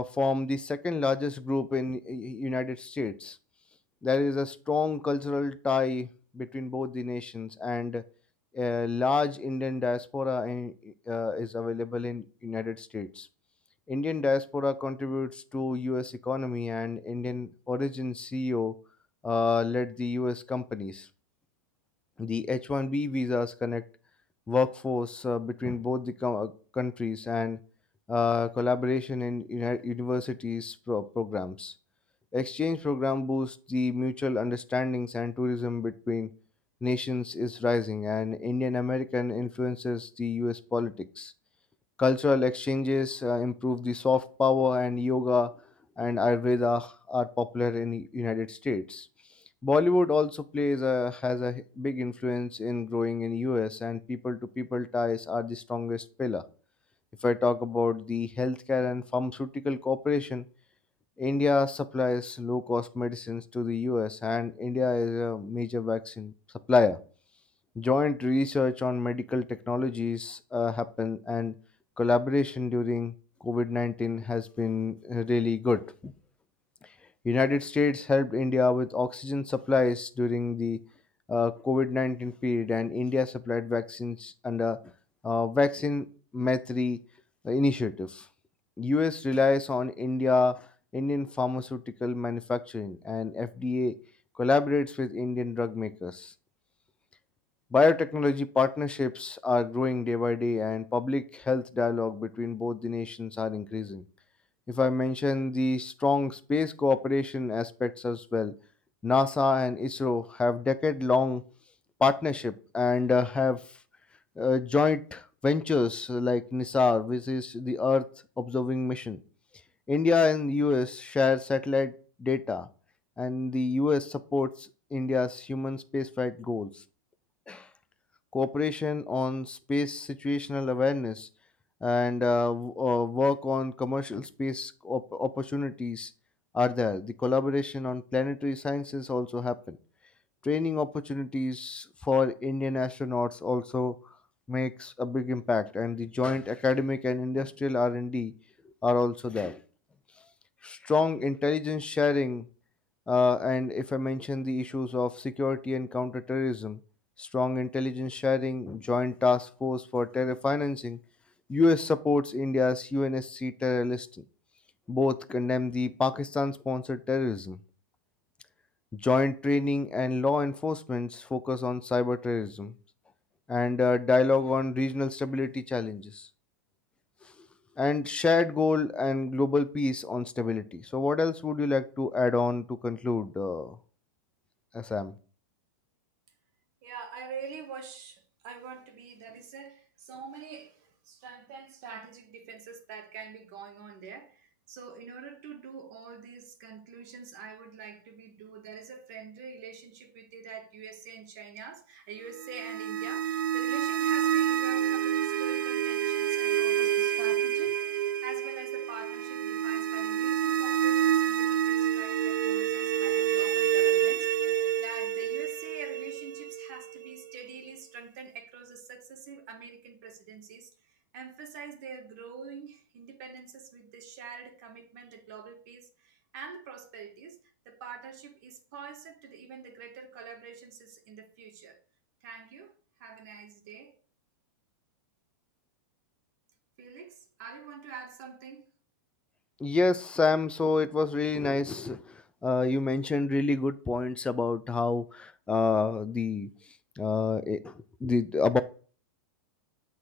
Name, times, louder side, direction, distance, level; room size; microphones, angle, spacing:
voice 1, 0.0-3.4 4.0-6.1 6.3-8.0 8.5-13.3 13.9-18.7 19.2-21.1 22.2-23.8 24.5-27.6 28.1-31.7 32.3-36.3 36.8-41.3 42.0-45.6 46.0-49.1 49.6-56.4 57.2-60.4 61.2-66.3 66.7-67.0 67.8-71.5 72.0-73.1 73.4-76.1 77.2-80.8 81.3-84.8 85.2-86.1 86.3-87.0 87.4-88.3 88.8-90.7 90.9-94.0 94.4-96.3 97.7-104.0 104.7-108.5 109.0-111.4 112.0-113.6 114.4-118.1 118.4-119.2 119.9-121.9 122.2-122.7 123.2-126.8 127.5-127.7 128.3-131.3 131.8-136.1 136.5-139.8 140.4-144.0 144.5-148.3 148.8-149.6 150.6-152.5 153.1-156.8 157.2-161.0 161.5-164.2 164.9-167.6 168.9-172.7 173.5-176.3 177.8-183.8 184.7-185.1 239.6-246.5 247.0-247.7 248.0-248.6, left 3 dB, 10° left, 0.5 m, -28 dB
voice 2, 186.8-227.4 227.7-231.8 232.2-232.7 233.0-233.9 236.8-238.6, right 6 dB, 55° right, 1.9 m, -45 dB
sound 1, 202.4-217.3, right 10 dB, 85° right, 0.5 m, -28 dB
8.3 x 4.1 x 4.8 m
hypercardioid pair, 130°, 11 cm